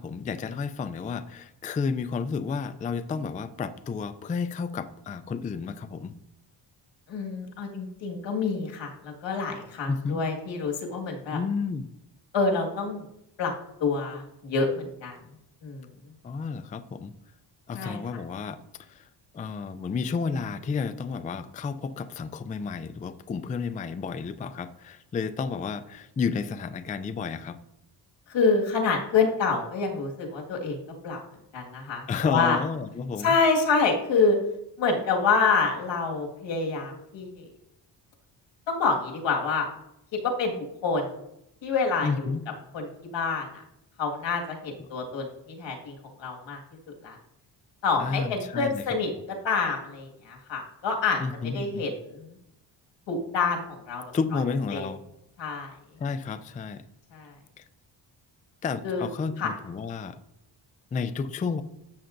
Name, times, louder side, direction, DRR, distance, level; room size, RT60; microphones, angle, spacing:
voice 1, 0.0-6.2 9.9-10.2 11.3-11.9 16.2-17.1 17.7-18.6 18.9-19.0 19.3-27.6 32.1-33.3 42.0-42.4 48.0-48.8 51.2-51.9 54.1-55.0 56.0-56.8 58.6-60.2 60.9-61.6, left 5 dB, 20° left, 11 dB, 0.3 m, -31 dB
voice 2, 7.1-11.4 12.3-13.1 13.4-13.5 13.8-15.2 15.6-15.9 17.7-18.0 28.3-30.8 31.0-31.2 31.5-32.6 33.2-34.4 34.8-37.5 38.7-39.7 40.1-41.1 41.6-42.3 42.7-43.6 44.0-46.6 47.0-47.2 47.8-49.1 49.4-52.3 53.1-54.0 54.7-54.9 55.4-55.7 57.1-57.3 58.8-59.1 59.4-59.5, left 4 dB, 80° left, 1 dB, 1.9 m, -27 dB
13.0 x 7.6 x 2.6 m, 0.84 s
cardioid pair, 125°, 43 cm